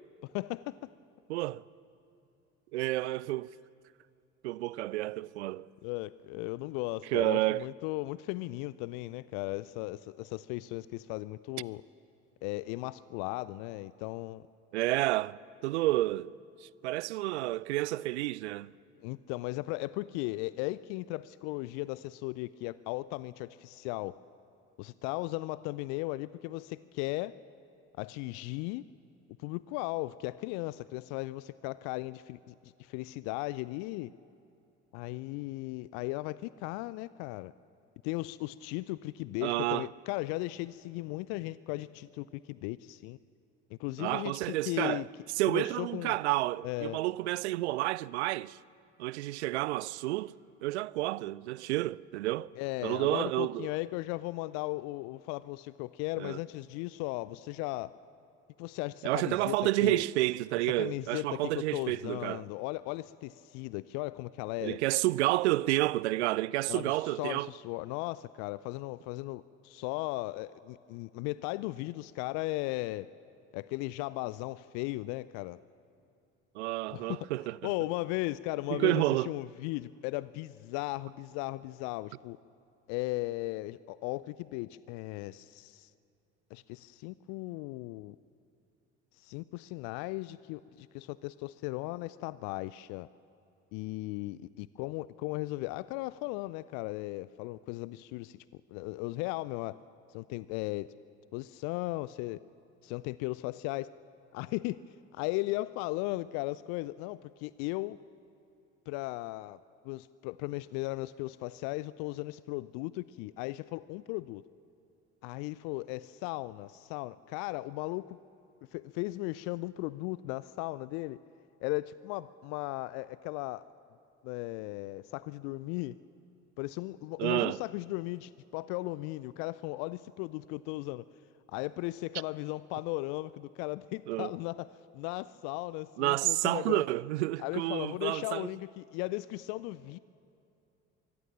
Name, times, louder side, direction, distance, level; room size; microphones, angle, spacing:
voice 1, 0.2-0.9 5.8-11.8 12.4-14.4 19.0-24.2 24.8-27.3 28.0-28.8 29.4-34.1 34.9-37.5 38.0-43.2 43.8-45.1 45.5-46.2 46.6-47.0 52.6-58.0 58.6-60.0 60.8-64.8 66.7-73.1 73.5-75.6 76.9-77.3 77.6-82.4 82.9-85.9 86.5-88.2 89.2-93.1 93.7-98.4 98.7-99.8 100.1-100.9 101.3-102.4 102.8-103.9 104.3-108.0 108.9-109.6 109.8-114.4 115.2-118.2 118.7-121.2 121.6-123.6 124.2-126.0 126.6-131.0 131.5-136.8 137.4-140.0, left 20 dB, 50° left, 0.5 m, -36 dB
voice 2, 1.3-1.6 2.7-3.5 4.4-5.7 7.1-7.6 14.7-16.3 16.6-18.7 39.4-39.9 44.0-45.0 45.4-48.6 49.0-50.3 50.6-52.5 52.8-53.7 56.2-56.4 59.0-62.5 64.6-67.5 76.5-77.6 78.7-79.3 127.2-127.6 134.1-134.3 136.0-138.5, right 17 dB, 70° right, 0.5 m, -30 dB
24.0 x 15.5 x 7.3 m
figure-of-eight pair, 60°, 35 cm